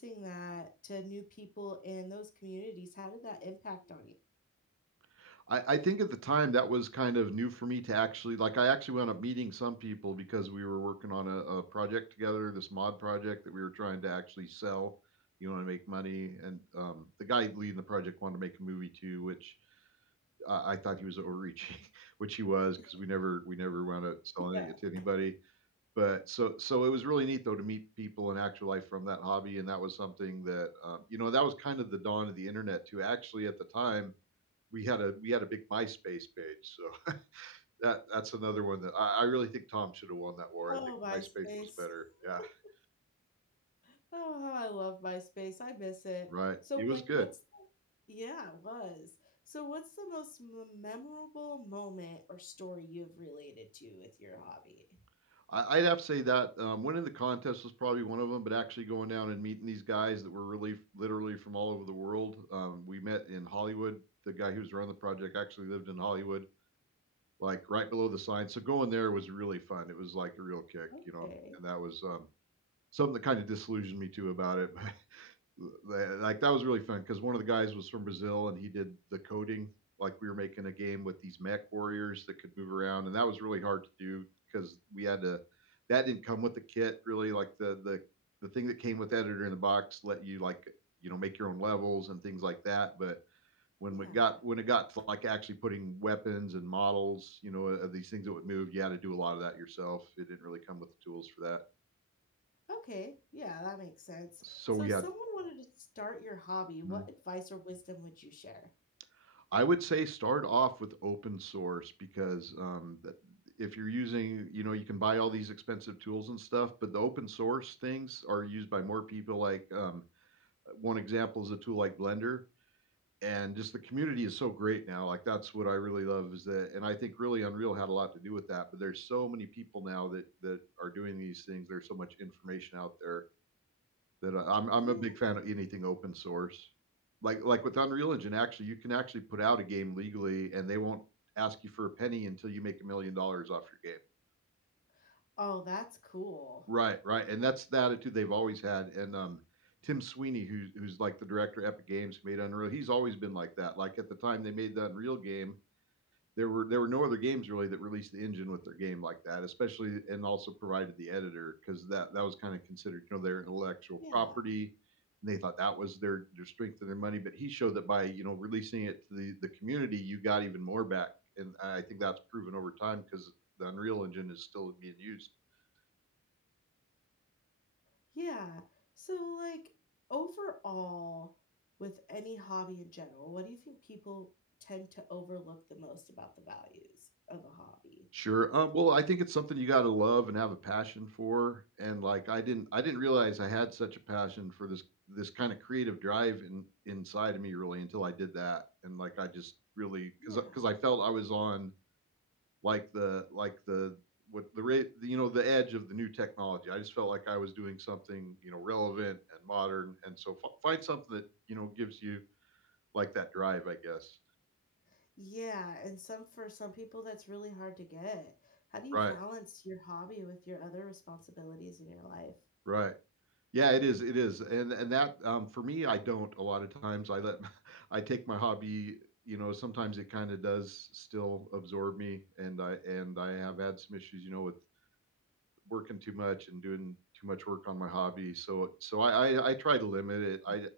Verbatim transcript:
that to new people in those communities, how did that impact on you? I I think at the time that was kind of new for me to actually like, I actually wound up meeting some people because we were working on a a project together, this mod project that we were trying to actually sell, you know, and make money, and, um, the guy leading the project wanted to make a movie too, which I I thought he was overreaching, which he was because we never we never wound up selling Yeah. it to anybody. But so so it was really neat though to meet people in actual life from that hobby, and that was something that, um, you know, that was kind of the dawn of the internet too. Actually, at the time, we had a we had a big MySpace page, so that that's another one that I I really think Tom should have won that war. I think Oh, MySpace was MySpace. better. Yeah, Oh, how I love MySpace. I miss it. right. So It was like good. what's yeah, it was. So what's the most m memorable moment or story you've related to with your hobby? I I'd have to say that, um, winning the contest was probably one of them, but actually going down and meeting these guys that were really literally from all over the world. Um, we met in Hollywood. The guy who was running the project actually lived in Hollywood, like, right below the sign. So going there was really fun. It was like a real kick, you know, Okay. and that was, um, something that kinda disillusioned me too about it. The like, that was really fun because one of the guys was from Brazil, and he did the coding. Like, we were making a game with these mech warriors that could move around, and that was really hard to do because we had to that didn't come with the kit really, like, the the the thing that came with Editor in the Box let you, like, you know, make your own levels and things like that, but when we Yeah. got when it got to, like, actually putting weapons and models, you know, of these things that would move, you had to do a lot of that yourself. It didn't really come with the tools for that. Okay. Yeah, that makes sense. So So we if had someone wanted to start your hobby, what mhm. advice or wisdom would you share? I would say start off with open source because um, that if you're using, you know, you can buy all these expensive tools and stuff, but the open source things are used by more people. Like um, one example is a tool like Blender, and just the community is so great now. Like that's what I really love is that, and I think really Unreal had a lot to do with that. But there's so many people now that that are doing these things. There's so much information out there that I I'm I'm a big fan of anything open source. Like like with Unreal Engine, actually, you can actually put out a game legally, and they won't ask you for a penny until you make a million dollars off your game. Oh, that's cool. Right, right, and that's the attitude they've always had, and, um, Tim Sweeney, who's who's, like, the director of Epic Games, who made Unreal, he's always been like that. Like, at the time they made the Unreal game, there were there were no other games really that released the engine with their game like that, especially and also provided the editor because that that was kinda considered, you know, their intellectual Yeah. property, and they thought that was their their strength and their money, but he showed that by, you know, releasing it to the the community, you got even more back, and I think that's proven over time because the Unreal Engine is still being used. Yeah. So, like, overall, with any hobby in general, what do you think people tend to overlook the most about the values of a hobby? Sure. Um, well, I think it's something you gotta love and have a passion for, and, like, I didn't I didn't realize I had such a passion for this this kinda creative drive in inside of me really until I did that, and, like, I just really 'cause I 'cause Yeah. I felt I was on, like, the like, the what the rate you know, the edge of the new technology. I just felt like I was doing something, you know, relevant and modern, and so f find something that, you know, gives you, like, that drive, I guess. Yeah, and some for some people that's really hard to get. How do you Right. balance your hobby with your other responsibilities in your life? Right. Yeah, it is, it is, and and that, um, for me, I don't a lot of times, I let I take my hobby, you know, sometimes it kinda does still absorb me, and I and I have had some issues, you know, with working too much and doing too much work on my hobby, so so I I I try to limit it. I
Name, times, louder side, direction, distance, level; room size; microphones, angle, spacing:
voice 1, 0.0-4.1 24.4-25.0 40.7-41.7 42.1-42.5 43.8-46.3 46.6-47.3 47.5-47.6 48.1-49.1 49.5-54.8 70.9-71.6 93.9-94.2 102.7-105.6 105.9-108.7 134.8-135.1 145.0-146.7 164.0-164.4 178.1-178.6 179.0-179.6 180.1-181.3 181.8-184.3 184.6-186.8 187.3-188.1 200.2-200.5 215.2-222.3 240.5-240.6, left 2 dB, 40° left, 1.3 m, -43 dB
voice 2, 5.2-14.9 15.4-19.5 20.4-25.3 26.0-34.1 34.7-40.8 41.1-41.4 41.8-42.5 46.3-47.2 55.5-64.0 64.3-66.4 67.4-71.3 71.5-72.3 72.9-79.7 80.0-82.3 82.6-84.3 84.5-85.4 85.9-86.5 86.8-88.0 88.5-90.5 91.0-93.2 93.8-101.6 104.4-105.0 106.8-107.0 109.5-113.1 113.6-120.0 120.7-122.4 123.2-133.2 134.2-136.7 137.2-141.0 141.4-144.0 146.7-149.4 149.8-155.5 156.4-162.6 162.8-164.7 165.2-171.1 171.4-173.3 173.6-175.2 188.1-194.8 195.1-199.5 199.8-201.7 202.6-204.0 204.3-211.2 211.5-212.2 212.9-214.1 218.9-219.1 222.7-222.9 223.5-229.0 229.3-234.5 235.7-236.9 237.2-240.7, right 4 dB, 65° right, 0.7 m, -34 dB
12.0 x 4.9 x 2.4 m
head